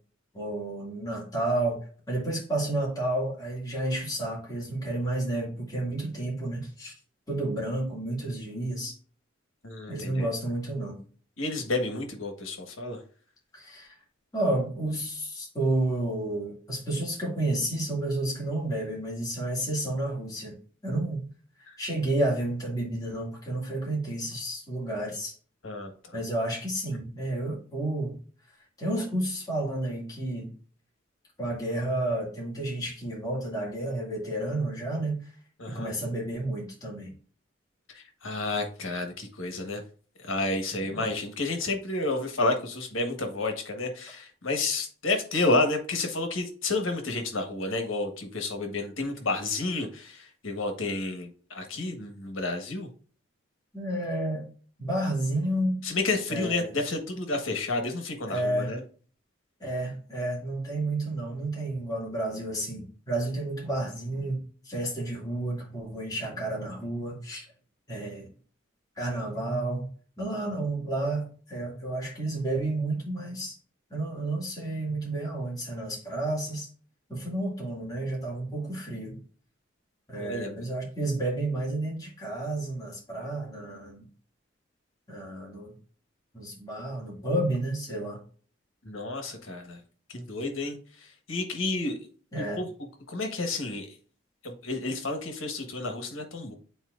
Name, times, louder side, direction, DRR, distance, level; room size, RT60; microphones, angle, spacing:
voice 1, 0.3-1.8 2.1-6.9 7.3-8.9 9.9-11.0 13.5-13.9 14.3-20.6 20.8-21.3 21.8-25.4 26.1-28.2 28.8-30.5 31.4-35.3 35.7-37.1 40.8-41.1 53.7-54.5 54.8-55.8 56.3-56.7 58.3-58.8 59.6-67.4 67.9-68.3 69.0-69.9 70.2-73.6 73.9-76.7 77.1-79.2 80.1-84.1 85.1-85.7 86.3-88.2 92.3-92.6, right 1 dB, 20° left, -4 dB, 2.3 m, -31 dB
voice 2, 9.6-10.3 11.4-13.0 21.7-21.8 25.6-25.9 35.6-35.9 37.9-39.8 40.2-52.9 55.8-58.8 80.2-80.5 88.8-89.8 90.1-90.8 91.3-92.0 92.4-92.7 93.1-93.9 94.4-96.5, left 2 dB, 90° left, 4 dB, 1.5 m, -30 dB
9.1 x 4.3 x 2.6 m, 0.43 s
head